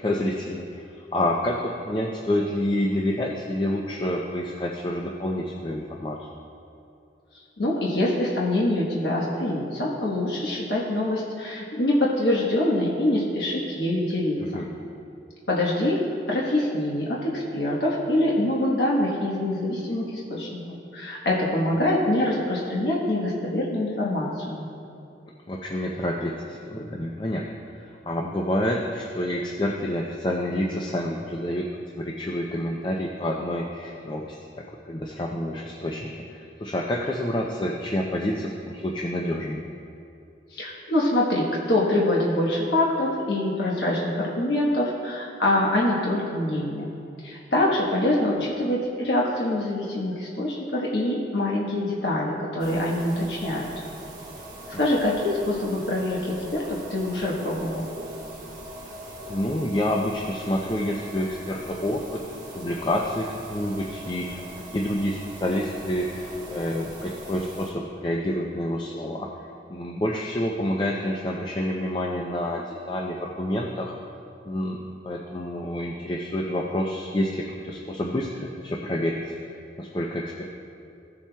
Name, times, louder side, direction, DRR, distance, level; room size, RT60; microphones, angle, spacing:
voice 1, 0.0-6.3 14.4-14.7 25.5-27.5 27.7-39.6 59.3-62.2 62.5-64.4 64.7-69.3 69.7-73.9 74.5-80.4, left 1 dB, 25° left, -1 dB, 0.5 m, -28 dB
voice 2, 7.6-14.6 15.5-16.0 16.3-20.6 20.9-24.6 40.5-46.9 47.2-53.7 54.8-57.9, left 1 dB, 75° left, -4 dB, 1.2 m, -25 dB
sound 1, 52.6-67.7, right 1 dB, 25° right, 1.7 m, -41 dB
15.5 x 7.3 x 2.3 m, 2.7 s
head